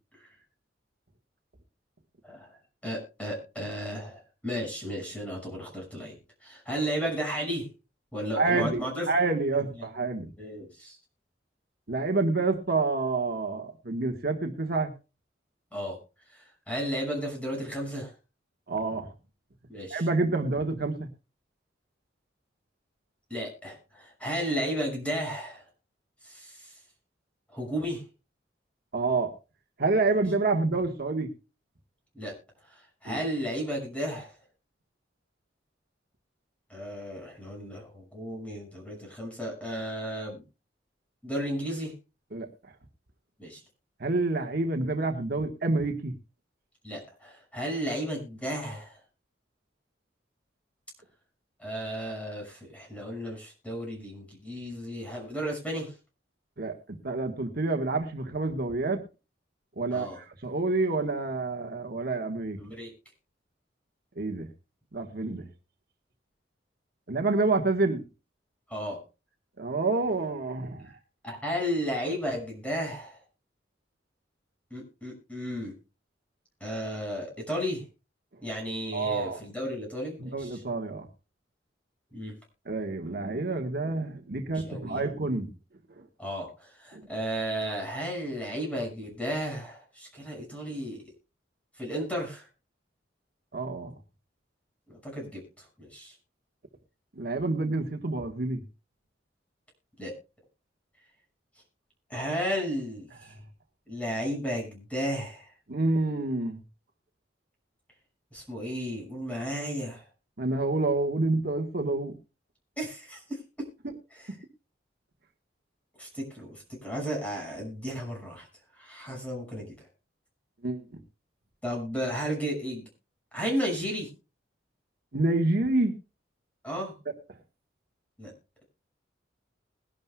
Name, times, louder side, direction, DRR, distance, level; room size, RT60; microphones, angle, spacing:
voice 1, 2.2-2.6 2.8-6.2 6.4-7.7 8.1-9.1 9.8-9.9 10.4-11.0 15.7-16.0 16.3-18.1 19.7-20.1 23.3-25.6 26.2-26.7 27.5-28.0 32.1-32.3 32.7-34.3 36.7-40.4 41.2-41.9 43.4-43.6 46.8-49.0 51.6-55.9 59.9-60.2 62.6-62.9 68.7-69.0 70.8-70.9 71.2-73.2 74.7-75.7 76.6-77.8 78.4-80.6 82.1-82.3 84.4-85.0 86.2-91.0 91.8-92.5 94.9-96.1 100.0-100.1 102.1-103.3 103.9-105.5 108.3-110.0 112.8-113.4 116.0-118.5 118.8-119.7 121.6-122.9 123.3-124.1 126.6-126.9 128.2-128.3, equal, 10° left, 0 dB, 6.1 m, -34 dB
voice 2, 8.4-10.3 11.9-14.9 18.7-19.1 19.9-21.1 28.9-29.3 29.8-31.3 33.0-33.2 42.3-42.5 44.0-46.1 56.6-56.7 57.0-59.0 59.8-62.6 64.2-64.5 64.9-65.4 67.1-68.0 69.6-70.9 78.9-79.4 80.2-81.1 82.7-85.5 86.0-86.1 86.9-87.0 93.5-93.9 97.2-98.6 105.7-106.6 110.4-112.1 120.6-120.8 125.1-125.9, right 3 dB, 60° right, 4 dB, 1.4 m, -28 dB
21.5 x 12.0 x 2.3 m, 0.31 s
head